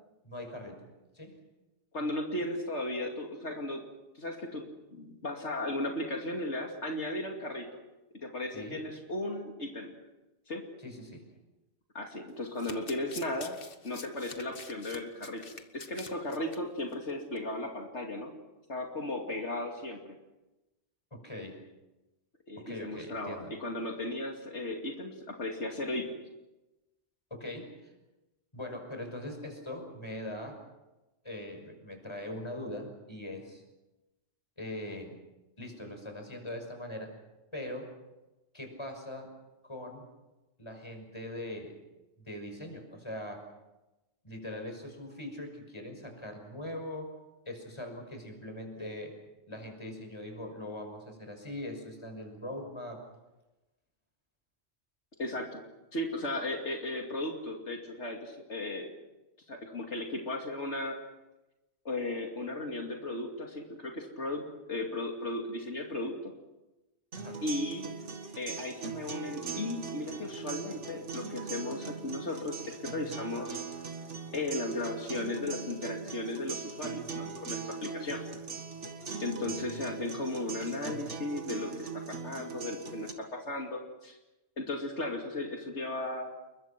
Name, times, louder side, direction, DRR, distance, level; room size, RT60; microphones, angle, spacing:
voice 1, 0.2-0.8 1.1-1.4 8.5-8.8 10.8-11.2 12.6-12.8 21.1-21.6 22.6-23.5 27.3-27.9 28.5-30.6 31.2-33.6 34.6-35.1 35.6-37.1 37.5-37.9 38.5-39.3 39.6-40.1 40.6-41.7 42.2-43.5 44.2-47.1 47.5-49.1 49.5-53.0 67.2-67.4 79.5-79.7 80.0-80.2, left 1 dB, 25° left, 4 dB, 6.0 m, -41 dB
voice 2, 1.9-3.8 4.1-7.7 8.1-9.9 10.5-10.6 11.9-13.6 13.8-15.4 15.7-18.3 18.7-20.1 22.5-26.2 55.2-55.6 55.9-58.9 59.5-61.0 61.8-66.3 67.4-67.9 68.4-73.6 74.3-78.2 79.2-84.2 84.6-86.3, left 2 dB, 75° left, 1 dB, 2.8 m, -36 dB
Domestic sounds home sounds, 12.3-16.6 16.9-17.1 17.4-17.5, left 4 dB, 50° left, 1.6 m, -47 dB
sound 1, 67.1-83.1, right 5 dB, 85° right, 2.3 m, -40 dB
29.0 x 23.0 x 6.0 m, 1.0 s
omnidirectional pair, 1.2 m